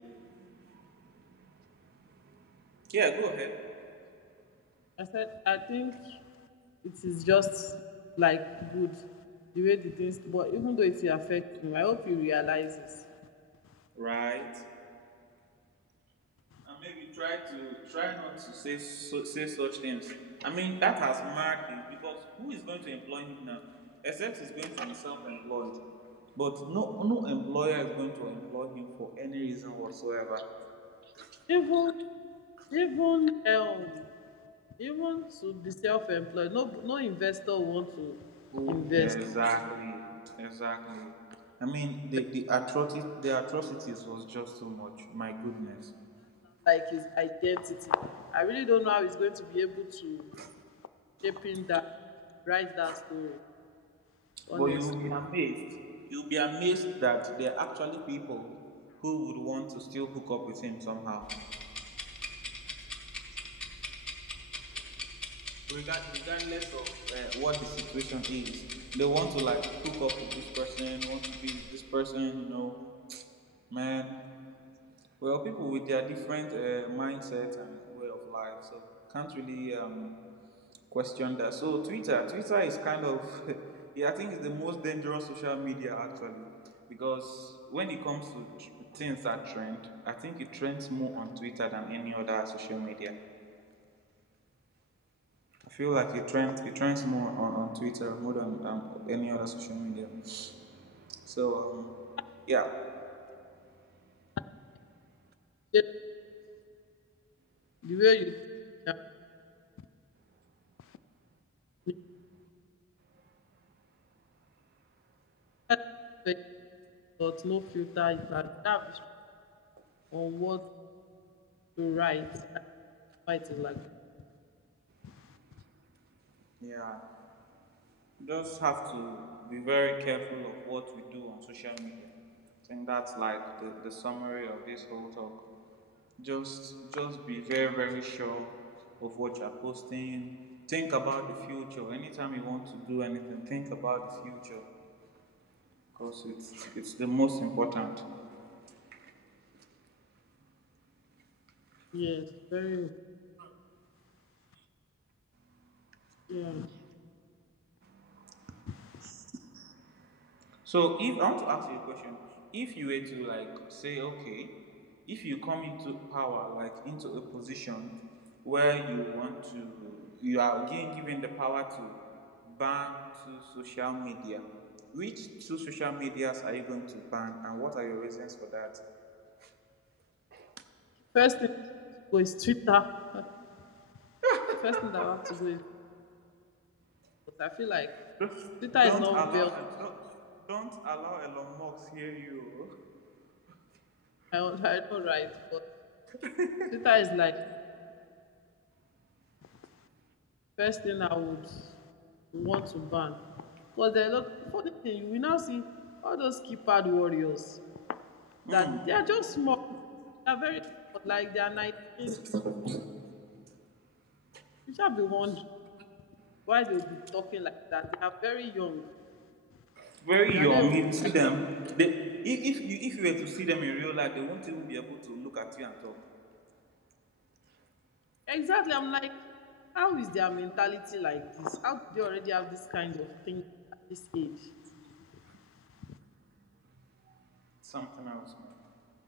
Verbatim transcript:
Yeah, go ahead. I said I think it is just like good the way the things, but even though it will affect him, I hope he realizes. Right. And maybe try to try not to say so, say such things. I mean, that has marked him because who is going to employ him now? Except he's going to be self-employed. But no no employer is going to employ him for any reason whatsoever. Even even um even to be self-employed, no no investor want to invest. Exactly, exactly. I mean, the the atrocity the atrocities was just too much. My goodness. Like his identity. I really don't know how he's going to be able to shape in that, write that story. But you will be Honestly, amazed. You'll be amazed that there are actually people who would want to still hook up with him somehow. Regard, regardless of uh, what the situation is, they want to like hook up with this person, want to be with this person, you know. Man, well, people with their different uh, mindset and way of life, so can't really um, question that. So Twitter, Twitter is kind of, yeah, I think it's the most dangerous social media actually, because when it comes to tr- things that trend, I think it trends more on Twitter than any other social media. I feel like it trends, it trends more on, on Twitter more than um, any other social media. So um, yeah, the way you but no filter, you can have on what to write. Writing like yeah. Just have to be very careful of what we do on social media. I think that's like the, the summary of this whole talk. Just just be very very sure of what you're posting. Think about the future. Anytime you want to do anything, think about the future because it's it's the most important. yes, very yeah. So if I want to ask you a question, if you were to like say, okay, if you come into power, like into a position where you want to, you are again given the power to ban two social media, which two social medias are you going to ban, and what are your reasons for that? First thing was Twitter. The first thing that I have to do is because I feel like Twitter is Don't not allow built. don't, don't allow Elon Musk hear you. I don't, I don't write, but Twitter is like first thing I would want to ban. Because there are a lot funny thing, we now see all those keypad warriors that they are just small. They are very small, like they are nineteen. You shall be wondering why they will be talking like that. They are very young. Very They are young. You see not them. They, if, if you if you were to see them in real life, they won't even be able to look at you and talk. exactly. I'm like, how is their mentality like this? How do they already have this kind of thing at this age? Something else, man.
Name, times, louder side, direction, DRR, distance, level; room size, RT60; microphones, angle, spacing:
voice 1, 2.9-3.5 14.0-14.5 16.7-23.6 24.0-25.7 26.4-30.4 31.2-31.3 38.5-41.1 41.6-45.8 50.3-50.5 51.2-51.3 52.8-53.0 54.5-55.6 56.1-58.6 59.0-61.2 65.7-72.8 73.1-73.2 73.7-74.2 75.2-78.8 79.1-80.1 80.9-83.6 84.0-86.5 86.9-88.7 88.9-89.8 90.0-93.1 95.7-102.1 102.5-102.7 126.6-127.0 128.2-132.1 132.7-135.3 136.2-138.5 139.0-140.3 140.7-144.6 146.0-147.9 148.9-149.0 153.4-153.5 158.0-158.3 159.0-159.2 159.5-159.8 160.7-162.2 162.5-164.5 165.1-167.9 168.5-171.9 172.5-174.4 174.9-178.7 179.4-179.5 180.3-180.5 184.2-185.4 188.2-188.5 188.8-189.9 190.5-192.7 196.1-196.7 208.5-208.8 211.5-211.6 212.1-212.9 219.8-222.0 222.2-226.0 237.6-238.5, right 3 dB, 55° right, 9 dB, 0.5 m, -33 dB
voice 2, 5.0-5.9 6.8-7.8 8.2-8.9 9.5-12.9 31.5-31.9 32.7-34.1 34.8-38.2 38.7-39.1 46.7-48.0 48.3-50.2 51.2-51.8 52.5-53.4 54.5-54.8 105.7-105.8 107.8-108.3 116.3-116.4 117.2-118.9 120.1-120.6 121.8-122.4 123.3-123.8 151.9-152.2 152.5-152.9 156.3-156.7 158.7-158.8 181.1-181.5 182.1-182.9 183.1-183.3 184.6-185.6 187.4-187.9 188.6-189.5 194.3-195.6 196.7-197.3 200.6-201.6 202.3-203.2 203.8-205.6 206.0-207.6 207.9-208.0 208.5-209.6 210.3-210.6 211.0-211.7 212.0-212.2 214.7-215.4 216.5-218.8 220.3-220.7 228.3-229.0 229.7-233.4 234.1-234.3, left 7 dB, 90° left, 16 dB, 0.3 m, -29 dB
sound 1, 61.2-71.6, left 2 dB, 5° left, 0.6 m, -42 dB
15.0 x 5.7 x 6.0 m, 2.5 s
head